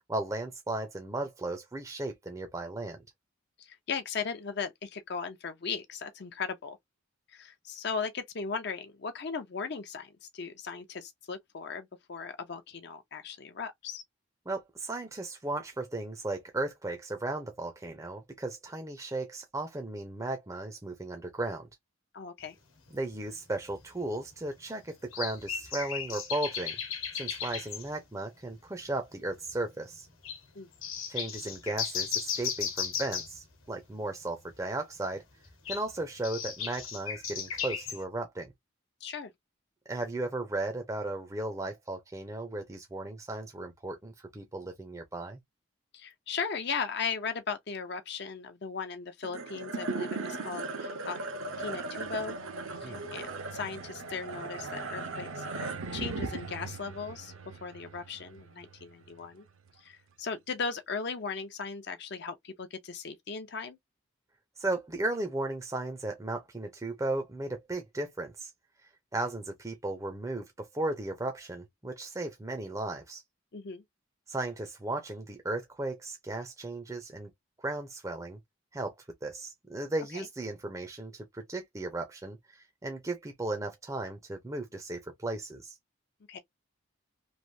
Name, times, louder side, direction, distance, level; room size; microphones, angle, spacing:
voice 1, 0.1-3.0 14.5-21.7 22.9-26.8 27.1-30.1 31.1-35.2 35.7-38.5 39.9-45.4 52.8-53.0 64.6-68.5 69.1-73.2 74.3-77.3 77.6-78.4 78.7-78.9 79.2-85.8, right 2 dB, 15° right, 0.5 m, -35 dB
voice 2, 3.6-6.8 7.3-14.0 22.1-22.6 30.5-30.7 39.0-39.3 45.9-51.2 51.6-52.4 52.8-57.3 57.6-59.4 59.8-63.8 73.5-73.8 80.1-80.3 86.3-86.4, left 5 dB, 55° left, 0.5 m, -37 dB
sound 1, 22.9-23.0 23.7-23.8 25.1-27.9 28.5-28.6 28.9-29.0 29.3-29.7 30.2-30.4 30.8-33.4 35.5-38.0, left 7 dB, 80° left, 1.1 m, -35 dB
sound 2, 49.2-59.7, right 3 dB, 85° right, 0.8 m, -38 dB
3.2 x 2.6 x 2.6 m
head